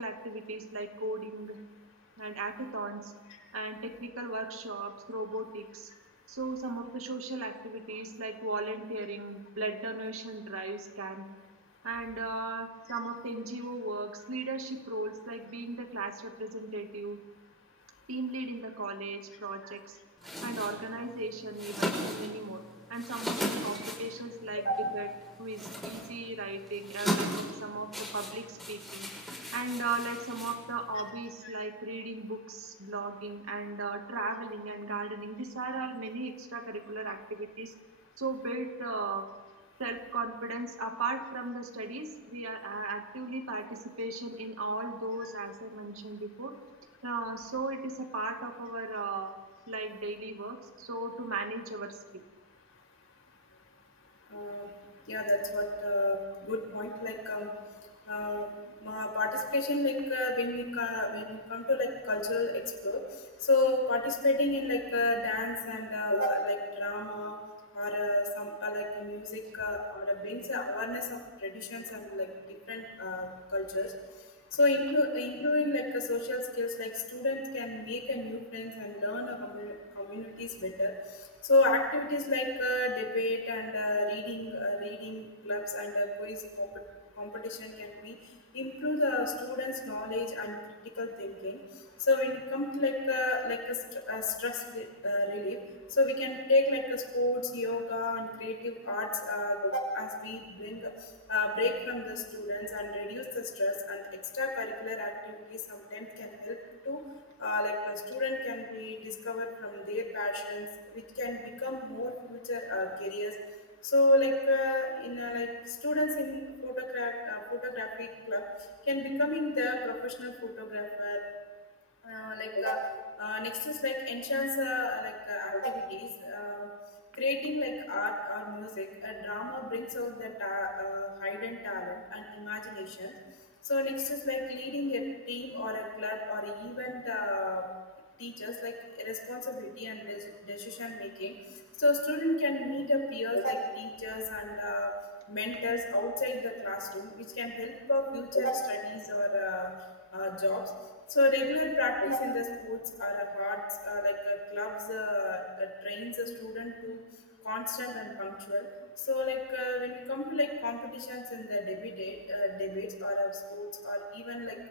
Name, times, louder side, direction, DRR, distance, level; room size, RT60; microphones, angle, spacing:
voice 1, 0.0-1.6 2.2-3.1 3.5-5.9 6.3-11.3 11.8-17.2 18.1-20.0 20.4-22.6 22.9-25.1 25.4-29.1 29.5-37.7 38.2-39.3 39.8-46.5 47.0-49.3 49.7-52.2, right 2 dB, 90° right, 3 dB, 2.7 m, -37 dB
Napkin Dispenser, 20.2-31.1, equal, ahead, 5.9 m, -38 dB
voice 2, 54.3-54.7 55.1-57.5 58.1-58.5 58.8-63.0 63.4-67.3 67.7-73.9 74.5-80.9 81.4-86.7 87.2-88.2 88.5-90.6 91.0-91.6 92.1-95.6 95.9-100.9 101.3-106.6 106.8-107.0 107.4-110.7 110.9-113.3 113.8-115.5 115.8-118.4 118.9-121.2 122.0-122.8 123.2-126.7 127.2-133.1 133.7-137.6 138.2-141.4 141.8-144.9 145.3-149.7 150.1-150.6 151.1-157.0 157.4-158.7 159.1-164.5, left 2 dB, 75° left, 1 dB, 5.8 m, -32 dB
30.0 x 29.0 x 4.0 m, 1.3 s
head